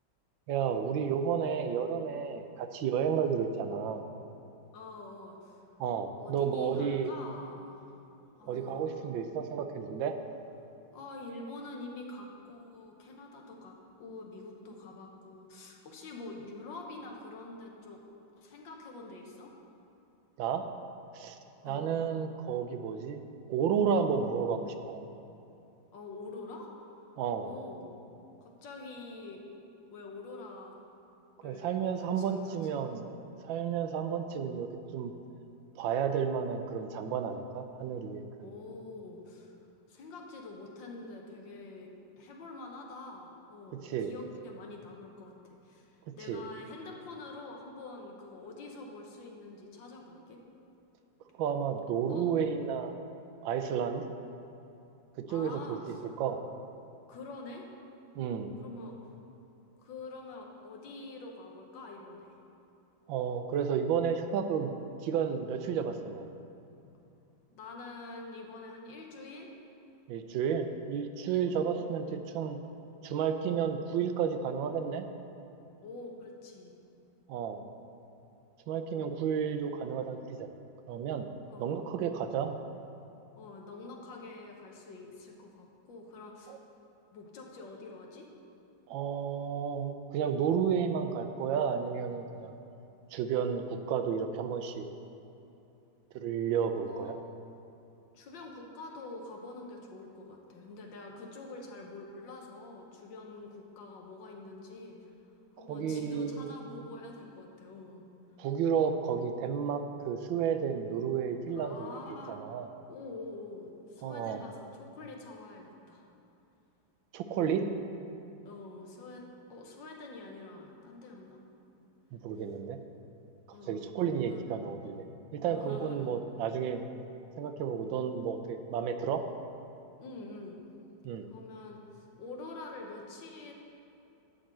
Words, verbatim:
야, 우리 요번에 여름에 같이 여행 가기로 했잖아. 어, 어, 어, 너 뭐 어디 어디, 갈까? 어디 가고 어, 싶은 데 있어? 생각했는데? 어, 일본은 이미 갔고, 캐나다도 갔고, 미국도 가봤고, 혹시 뭐 유럽이나 그런 데 쪽 생각해 본 데 있어? 나? 어, 나는 거기 뭐지? 오로라 한번 보러 가고 싶어. 어, 오로라? 어, 어, 갑자기 왜 그래, 오로라를 살면서 한 말씀하시게 번쯤은, 됐어? 살면서 한 번쯤은 여기 좀 봐야 될 만한 그런 장관 아닐까? 하늘 위에 그, 오, 생각지도 못했는데 되게 해볼 만하다. 어, 그치, 기억에 많이 남을 것 같아. 그치. 내가 핸드폰으로 한번 그거 어디서 볼 수 있는지 찾아볼게. 그거 아마 어? 노르웨이나 아이슬란드? 그쪽에서 볼 수 아, 있을 거. 그러네? 음. 그러면, 그러면 어디로 가볼까, 이번에? 어, 그래서 이번에 휴가 그 기간 며칠 잡았어, 너? 나는 이번에 한 일주일? 일주일? 일주일 잡았으면 대충 주말 끼면 구 일까지 가능하겠네? 오, 그렇지. 어, 주말 끼면 구 일도 가능하다는 소리잖아. 그러면 어, 넉넉하게 가자. 어, 넉넉하게 갈 수 있을 것 같고, 그럼 목적지 어디로 하지? 어, 그냥 노르웨이만 갈 거야? 아니면은 그냥 주변 국가도 이렇게 한 번씩 들려볼 거야? 어, 주변 국가도 가보는 게 좋을 것 같아. 근데 내가 그쪽을 잘 몰라서 주변 국가가 뭐가 있는지 한번 지도 거기 찾아보고 해야 될 것 같아요. 북유럽 거기 덴마크, 스웨덴, 노르웨이, 핀란드 이렇게 아, 있잖아. 오오오. 스웨덴 어, 가서 초콜릿 사와야겠다. 초콜릿? 어, 스웨, 어, 스웨덴이 아니라 딴 데였나? 모르겠는데. 갑자기 어, 초콜릿 얘기가 나오길래. 일단 그건 뭐 나중에 생각해보고 넌 뭐 어떻게 마음에 들어? 응, 응. 응. 그러면 오로라를 며칠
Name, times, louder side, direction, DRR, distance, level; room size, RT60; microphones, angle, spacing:
voice 1, 0.5-4.0 5.8-7.1 8.4-10.1 20.4-20.7 21.1-21.4 21.6-23.2 23.5-25.0 27.2-27.5 31.4-33.1 33.4-35.1 35.8-38.5 43.7-44.1 46.1-46.4 51.4-52.9 53.4-54.0 55.3-55.8 56.2-56.4 58.2-58.5 63.1-64.7 65.0-66.3 70.1-72.6 73.0-75.1 77.3-77.6 78.7-80.5 80.9-81.3 81.6-82.6 86.5-86.6 88.9-92.6 93.1-94.9 96.1-97.2 105.6-106.5 108.4-111.9 112.3-112.7 114.0-114.4 117.1-117.6 122.1-122.8 123.6-125.0 125.3-126.8 127.4-129.2 131.0-131.3, right 7 dB, 80° right, 8 dB, 1.3 m, -32 dB
voice 2, 4.7-5.6 6.2-7.8 8.3-8.9 10.9-18.0 18.4-19.5 21.6-22.1 25.9-26.7 27.4-27.9 28.4-29.4 29.9-30.8 31.4-33.0 38.4-39.5 39.9-41.9 42.2-45.3 45.6-50.4 52.1-52.3 55.3-55.8 57.1-57.7 58.6-59.0 59.8-62.3 66.8-66.9 67.5-69.5 71.4-71.8 75.5-76.7 81.5-81.9 83.4-86.6 87.1-88.3 96.8-97.4 98.1-105.0 105.6-108.1 111.5-112.4 112.9-116.1 117.3-117.7 118.4-121.4 123.5-123.8 124.3-124.6 125.5-126.0 130.0-130.6 131.3-133.5, left 3 dB, 70° left, 1 dB, 1.7 m, -46 dB
11.5 x 3.9 x 7.5 m, 2.8 s
omnidirectional pair, 2.1 m